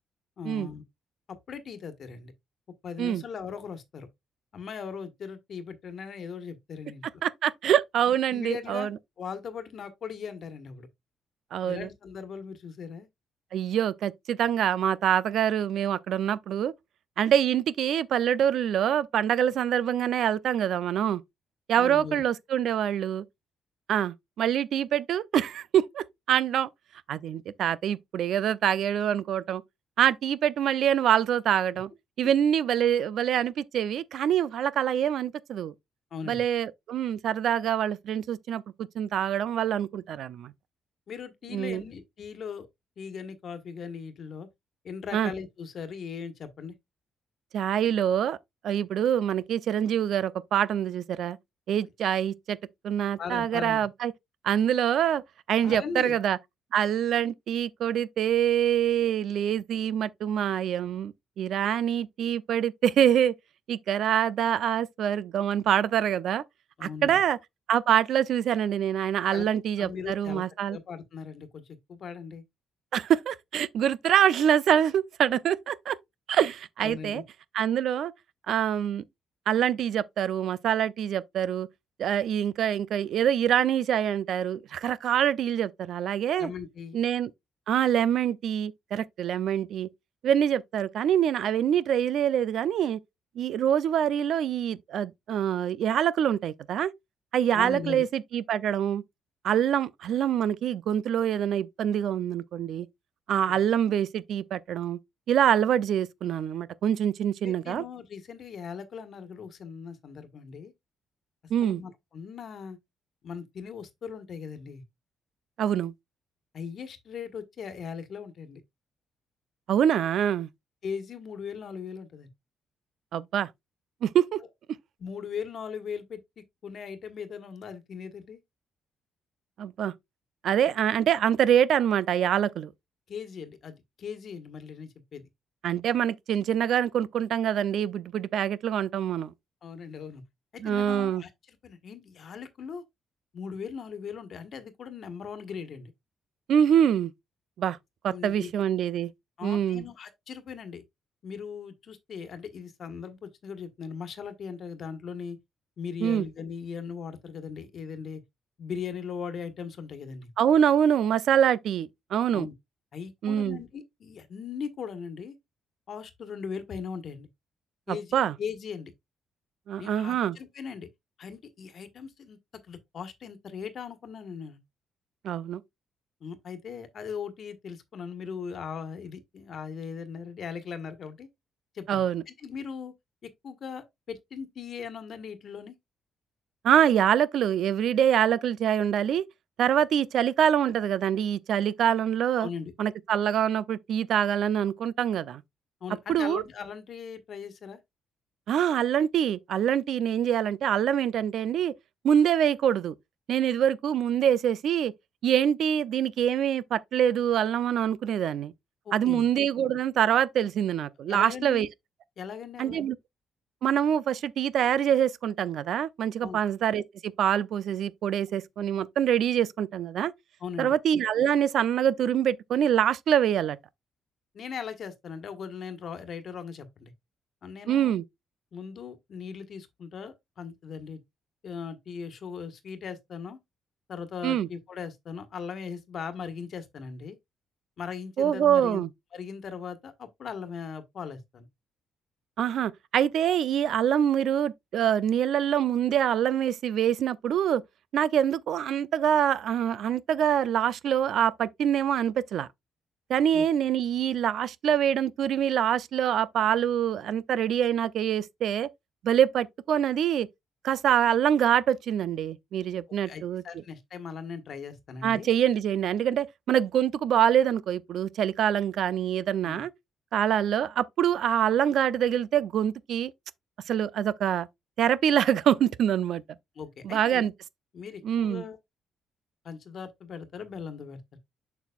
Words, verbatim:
ఆ! హ్మ్. అప్పుడే టీ తాగుతారండి. ఓ పది హ్మ్. నిమిషాల్లో ఎవరో ఒకరొస్తారు. అమ్మ ఎవరో వచ్చారు టీ పెట్టండి అని ఏదో ఒకటి చెప్తారండి ఇంట్లో. అవునండి. ఇమ్మీడియేట్‌గా అవును. వాళ్ళతో పాటు నాకు కూడా ఇయ్యి అంటారండి అప్పుడు. అవును. ఇలాంటి సందర్భాలు మీరు చూసారా? అయ్యో! ఖచ్చితంగా. మా తాతగారు మేము అక్కడున్నప్పుడు అంటే ఇంటికి పల్లెటూరుల్లో పండగల సందర్భంగానే ఎళ్తాం గదా మనం. ఎవరో అవునండి. ఒకళ్ళు వస్తూ ఉండేవాళ్ళు. ఆ! మళ్ళీ టీ పెట్టు అనడం. అదేంటి తాతయ్య ఇప్పుడే గదా తాగాడు అనుకోవటం. ఆ! టీ పెట్టు మళ్ళీ అని వాళ్ళతో తాగటం. ఇవన్నీ భలే భలే అనిపిచ్చేవి. కానీ వాళ్ళకలా ఏం అనిపిచ్చదు. అవునండి. భలే హ్మ్. సరదాగా వాళ్ళ ఫ్రెండ్స్ వచ్చినప్పుడు కూర్చొని తాగడం వాళ్ళనుకుంటారనమాట. మీరు టీలో హ్మ్. ఎన్ని టీలో టీ గాని, కాఫీ గాని ఈటిల్లో ఎన్ని ఆ! రకాలయి చూసారు? ఏయేమి చెప్పండి? చాయ్‌లో ఆహ్, ఇప్పుడు మనకి 'చిరంజీవి' గారు ఒక పాటుంది చూసారా? ఏ చాయ్ చటుక్కున పాడండి. తాగరా పాడండి. అబ్బాయ్ అందులో ఆయన పాడండి. చెప్తారు గదా! అల్లం టీ కొడితే లేజీ మట్టు మాయం. ఇరానీ టీ పడితే ఇక రాదా ఆ స్వర్గం అని పాడతారు గదా! అక్కడ అవునండి. ఆ పాటలో చూసానండి నేను. ఆయన చాలా అల్లం టీ చక్కగా మీరు చెప్తారు. చాలా మసాలా చక్కగా పాడుతున్నారండి. కొంచెం ఎక్కువ పాడండి. గుర్తు రావట్లే సడన్ సడన్ అయితే అవునండి. అందులో ఆహ్, హ్మ్, అల్లం టీ జెప్తారు, మసాలా టీ జెప్తారు. ఆహ్, ఇంకా ఇంకా ఏదో ఇరానీ చాయ్ అంటారు. రకరకాల టీలు జెప్తారు. అలాగే లెమన్ టీ. నేను ఆ! Lemon tea correct lemon tea ఇవన్నీ జెప్తారు. కానీ నేను అవన్నీ ట్రై చేయలేదు గానీ, ఈ రోజువారీలో ఈ ఆహ్, ఆహ్, యాలకులుంటాయి కదా! ఆ అవునండి. అదే. యాలకులేసి టీ పెట్టడం, అల్లం, అల్లం మనకి గొంతులో ఏదైనా ఇబ్బందిగా ఉందనుకోండి ఆ! ఓకే. అల్లం వేసి టీ పెట్టడం. ఇలా అలవాటు చేసుకున్నాననమాట. కొంచెం చిన్న నే చిన్నగా. నేను రీసెంట్‌గా యాలకులన్నారు కదా! ఒక చిన్న సందర్భం అండి. అసలు హ్మ్. మనకున్న మనం తినే వస్తువులుంటాయి గదండీ! అవును. హైయెస్ట్ రేటొచ్చి యా యాలకులే ఉంటాయండి. అవునా? కేజీ మూడు వేలు, నాలుగు వేలు ఉంటదండి. అబ్బా! అసలు మూడు వేలు, నాలుగు వేలు పెట్టి కొనే ఐటెమ్ ఏదైనా ఉందా అది తినేదండి? అబ్బా! అదే ఆహ్, అంటే అంత రేటనమాట యాలకులు. కేజీ అండి. అది కేజీ అండి మళ్ళీ నేను చెప్పేది. అంటే మనకి చిన్న చిన్నగానే కొనుక్కుంటాం గదండీ! బుడ్డి బుడ్డి ప్యాకెట్లు కొంటాం మనం. అవునండి. అవును. అయితే ఆ! నేను ఆశ్చర్యపోయానండి. ఏంటి యాలకులు మూడు వేలు, నాలుగు వేలు ఉంటాయి. అంటే అది కూడా నంబర్ వన్ గ్రేడ్ అండి. హుహు. అబ్బా! కొత్త నే విషయం అండి ఇది. ఆ! హ్మ్. నేను ఆశ్చర్యపోయానండి. మీరు చూస్తే అంటే ఇది సందర్భం వచ్చింది కాబట్టి చెప్తున్నాను. మసాలా టీ అంటారు కదా! దాంట్లోని హ్మ్. మిరియాలు గాని ఇయన్నీ వాడతారు కదండీ! ఏదండి బిర్యానీలో వాడే ఐటెమ్స్ ఉంటాయి కదండీ! అవునవును. మసాలా టీ. అవును. అవును. అయి హ్మ్. కూడానండి ఇయన్నీ కూడానండి కాస్ట్ రెండు వేలు పైనే ఉంటాయండి. కేజీ, అబ్బా! కేజీ అండి. ఆ! నేను ఆహా! ఆశ్చర్యపోయానండి. అంటే ఈ ఐటెమ్స్ ఇంత కాస్ట్ ఇంత రేటా అనుకున్నానండి నేను. అవును. హ్మ్. అయితే అది ఒకటి తెలుసుకున్నాను. మీరు ఆహ్, ఇది ఆహ్, ఏదన్నారంటే యాలకులన్నారు కాబట్టి చెప్పాను. అవును. అయితే మీరు ఎక్కువగా పెట్టిన టీ ఏమైనా ఉందండి ఈటిల్లోని? ఆ! యాలకులు ఎవ్రీడే యాలకుల చాయ్ ఉండాలి. తర్వాత ఈ చలికాలం ఉంటది గదండీ! ఈ చలికాలంలో అవునండి. మనకి చల్లగా ఉన్నప్పుడు టీ తాగాలని అనుకుంటాం గదా! అవును. అంటే అప్పుడు అలాంటి అలాంటివి ట్రై చేసారా? ఆ! అల్లం టీ. అల్లం టీని ఏం జేయాలంటే అల్లం ఏంటంటే అండి ముందే వేయకూడదు. నేను ఇదివరకు ముందేసేసి ఏంటి దీనికేమి పట్టలేదు అల్లం అని అనుకునేదాన్ని. అది ఓకే. ముందేయకూడదని తర్వాత తెలిసింది నాకు. లాస్ట్‌లో ఎలాగండి? వేయాలి. ఎలాగండి అంటే అలాగా? ఇప్పుడు మనము ఫస్ట్ టీ తయారు చేసేసుకుంటాం గదా! మంచిగా అవును. పంచదారేసేసి, పాలు పోసేసి, పొడేసేసుకొని మొత్తం రెడీ చేసుకుంటాం గదా! అవునండి. తర్వాత ఈ అల్లాన్ని సన్నగా తురిమి పెట్టుకొని లాస్ట్‌లో వేయాలట. నేను ఎలా చేస్తానంటే ఒకవేళ నేను రా రైటో రాంగో చెప్పండి. ఆహ్, నేను హ్మ్. ముందు నీళ్లు తీసుకుంటా పంచదండి ఆహ్, టీ షు స్వీటేస్తాను. తర్వాత హ్మ్. టీ పొడేస్తాను. అల్లం వేసేసి బాగా మరిగించేస్తానండి. మరిగించిన తర్వాత ఓహో! మరిగిన మరిగిన తర్వాత అప్పుడు అల్లం ఆహ్, పాలేస్తాను. ఆహా! అయితే ఈ అల్లం మీరు ఆహ్, నీళ్ళల్లో ముందే అల్లం వేసి వేసినప్పుడు నాకెందుకో అంతగా ఆహ్, అంతగా లాస్ట్‌లో ఆ పట్టిందేమో అనిపించలా. కానీ ఓహ్! నేను ఈ లాస్ట్‌లో వేయడం తురిమి లాస్ట్‌లో ఆ పాలు అంతా రెడీ అయినాక ఏస్తే భలే పట్టుకొనది కాస్త ఆ అల్లం ఘాటొచ్చిందండి మీరు ఓకే. చెప్పినట్టు. అయితే ఈసారి నెక్స్ట్ టైమ్ అలా నేను ట్రై ఆ! చేస్తానండి. చెయ్యండి. చెయ్యండి. ఎందుకంటే మన గొంతుకు బాలేదనుకో ఇప్పుడు చలికాలం కానీ ఏదన్నా హ్మ్. కాలాల్లో అప్పుడు ఆ అల్లం ఘాటు తగిలితే గొంతుకి అసలు అదొక థెరపీలాగా ఉంటుందనమాట. ఓకే. అయితే బాగా అనిపిస్తుంది. హ్మ్. మీరెక్కువగా పంచదారతో పెడతారా? బెల్లంతో పెడతారా?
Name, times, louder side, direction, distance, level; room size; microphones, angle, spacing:
voice 1, 0.4-0.8 1.3-2.3 2.8-4.1 4.5-7.0 8.3-8.9 9.2-10.9 11.6-13.1 21.8-22.2 32.2-32.3 36.1-36.4 41.1-42.7 43.0-44.5 44.8-46.7 53.2-53.8 55.6-56.2 66.8-67.2 69.3-69.5 69.8-70.4 70.7-72.4 76.8-77.2 86.4-87.0 97.5-98.0 107.4-110.7 111.6-112.8 113.2-114.8 116.5-118.6 120.8-122.3 125.0-126.2 126.6-128.4 133.1-135.3 139.6-140.2 140.5-141.3 141.6-142.8 143.3-145.9 148.1-148.5 149.4-150.8 151.2-155.4 155.8-158.2 158.6-160.3 162.3-162.5 162.9-165.4 165.9-167.3 167.9-168.9 169.8-170.9 171.2-172.4 172.7-174.6 176.2-181.3 181.7-182.9 183.2-185.7 192.4-192.7 195.8-197.8 208.8-209.2 211.1-211.7 212.2-212.9 216.2-216.4 220.4-220.8 224.3-226.9 227.4-228.0 228.5-231.0 231.4-233.4 233.9-237.2 237.8-238.8 239.1-241.5 253.3-253.4 263.0-265.3 269.4-269.6 276.6-277.3 277.7-278.6 279.4-281.2, left 6 dB, 60° left, 1.3 m, -39 dB
voice 2, 7.2-9.0 11.5-11.9 13.5-16.7 17.2-21.2 21.7-23.2 23.9-26.7 27.1-29.6 30.0-31.9 32.2-35.7 36.3-38.6 39.0-40.5 41.5-41.8 45.1-45.3 47.5-48.4 48.6-51.4 51.7-52.6 52.8-54.1 54.4-55.2 55.5-56.4 56.7-63.3 63.7-66.4 66.8-67.4 67.7-70.8 72.9-76.0 76.3-77.2 77.5-78.1 78.5-79.0 79.5-81.7 82.0-86.5 86.9-87.3 87.7-89.9 90.2-93.0 93.4-96.9 97.3-99.0 99.4-102.9 103.3-105.0 105.3-107.8 111.5-111.8 115.6-115.9 119.7-120.5 123.1-123.5 124.0-124.4 129.6-129.9 130.4-132.7 135.6-139.3 140.6-141.2 146.5-147.1 147.6-147.8 148.0-149.1 149.4-149.8 156.0-156.2 160.4-162.5 163.2-163.6 167.9-168.3 169.7-170.4 175.2-175.6 181.9-182.2 186.6-189.2 189.6-192.5 192.8-195.4 196.1-196.4 198.5-201.7 202.0-202.9 203.3-204.9 205.2-208.5 208.9-211.7 212.6-213.0 213.6-220.1 220.6-223.6 227.7-228.0 234.2-234.5 238.2-238.9 242.4-247.6 247.9-252.5 253.1-258.7 259.0-260.3 260.6-263.4 265.0-269.7 270.1-273.1 273.7-274.5 274.8-276.2 276.8-277.3 278.0-278.4, right 9 dB, 70° right, 0.5 m, -25 dB
6.9 x 6.1 x 2.4 m
cardioid pair, 90°, 0 cm